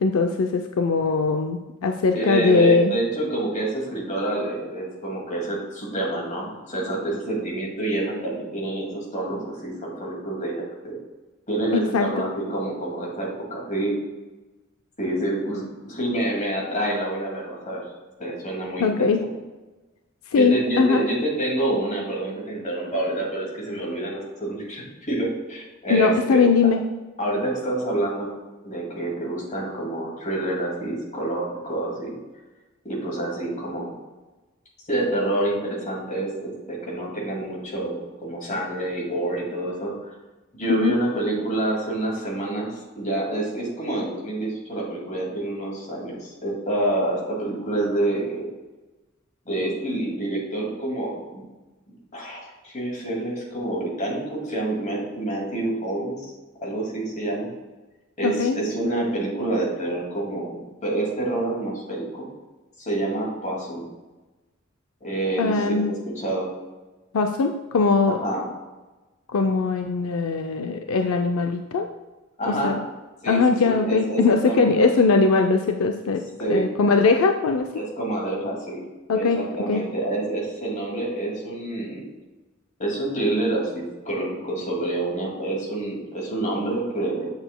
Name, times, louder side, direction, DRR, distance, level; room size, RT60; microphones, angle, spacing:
voice 1, 0.0-2.9 11.7-12.3 18.8-19.2 20.3-21.1 25.9-26.8 40.7-41.0 58.2-58.6 65.4-65.9 67.1-68.2 69.3-71.9 72.5-72.8 73.3-76.2 76.5-77.7 79.1-79.4 79.7-79.8, left 4 dB, 80° left, 5 dB, 0.4 m, -20 dB
voice 2, 2.1-10.9 11.5-14.0 15.0-17.8 18.2-18.9 19.2-19.3 20.4-26.5 27.2-28.3 28.6-32.1 32.8-34.0 34.9-39.9 40.5-48.5 49.5-51.4 52.1-56.3 56.6-57.5 58.2-62.3 62.8-63.9 65.0-66.5 68.1-68.4 72.4-72.7 73.2-74.8 76.4-76.7 77.7-78.8 79.1-82.0 82.8-87.3, right 1 dB, 35° left, -3 dB, 2.2 m, -27 dB
8.0 x 6.8 x 2.2 m, 1.2 s
head